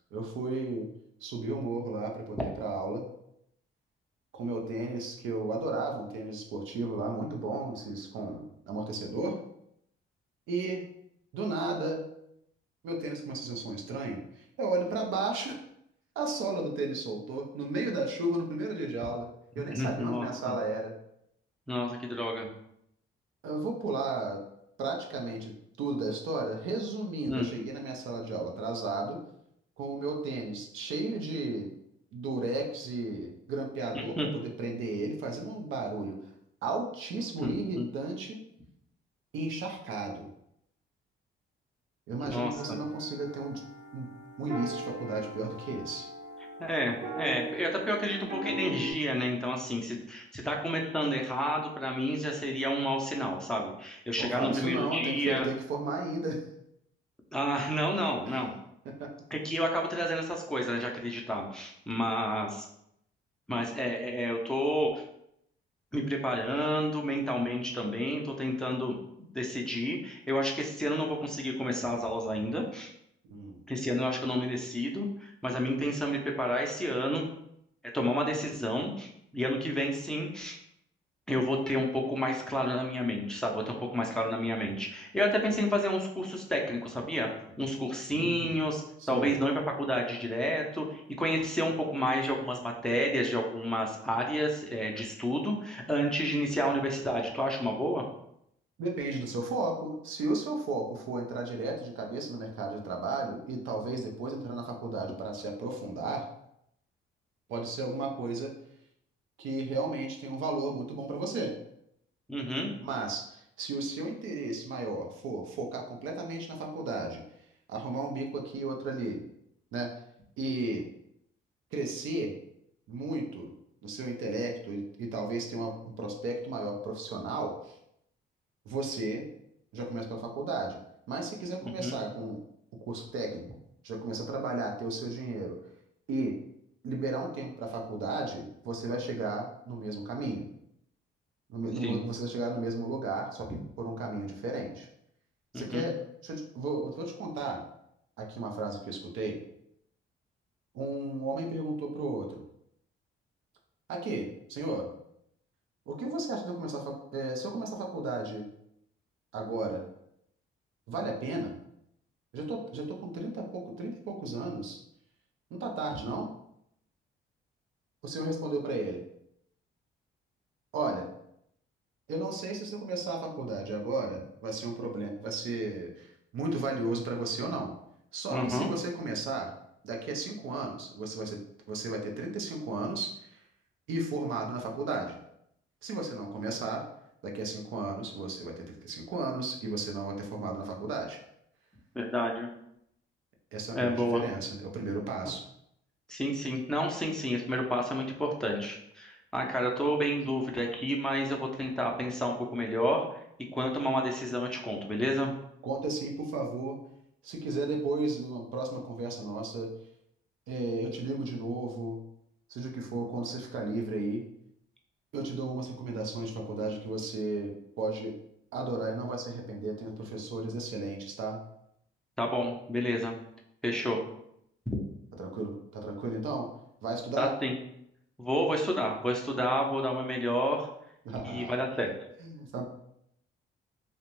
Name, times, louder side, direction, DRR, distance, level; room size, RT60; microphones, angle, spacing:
voice 1, 0.1-0.9 1.2-3.1 4.3-9.4 10.5-10.9 11.3-12.0 12.8-15.6 16.2-19.3 19.5-20.9 23.4-24.4 24.8-25.5 25.8-29.2 29.8-31.7 32.1-36.2 36.6-38.4 39.3-40.3 42.1-43.6 43.9-44.1 44.4-46.1 54.2-56.5 58.9-59.1 73.3-73.6 88.1-88.6 89.0-89.4 98.8-106.2 107.5-108.5 109.4-111.5 112.8-117.2 117.7-119.2 119.7-119.9 120.4-120.8 121.7-122.3 122.9-123.5 123.8-127.7 128.7-129.3 129.7-130.8 131.1-132.4 132.8-133.5 133.8-135.6 136.1-136.4 136.8-140.5 141.5-144.9 145.5-147.6 148.2-149.4 150.7-152.4 153.9-154.9 155.9-158.5 159.3-159.9 160.9-161.6 162.3-164.8 165.5-166.3 168.0-169.0 170.7-171.1 172.1-177.7 178.1-179.5 179.8-181.4 181.7-183.4 183.9-185.2 185.8-186.8 187.2-191.2 193.5-195.4 205.6-206.8 207.2-209.7 210.5-212.0 212.5-214.2 215.1-218.2 218.5-221.4 225.2-226.5 226.8-227.3 231.0-231.6 232.2-232.6, right 2 dB, 85° right, 1 dB, 0.5 m, -34 dB
voice 2, 19.7-20.6 21.7-22.5 27.3-27.5 33.9-34.3 37.4-37.9 42.3-42.8 46.6-55.5 57.3-58.5 59.3-62.7 63.5-65.0 65.9-72.9 73.7-77.3 77.9-80.6 81.3-87.3 87.6-88.8 89.1-98.1 112.3-112.7 131.6-132.0 141.8-142.0 143.5-143.6 145.5-145.9 178.3-178.7 191.9-192.5 193.7-194.2 196.1-203.2 203.5-205.3 222.2-223.2 223.6-224.0 224.7-224.8 227.2-227.6 228.2-230.7 231.2-231.9, equal, 5° left, -1 dB, 0.5 m, -30 dB
sound 1, 42.5-48.9, right 1 dB, 55° right, 1.0 m, -40 dB
2.5 x 2.1 x 2.9 m, 0.74 s
cardioid pair, 90°, 20 cm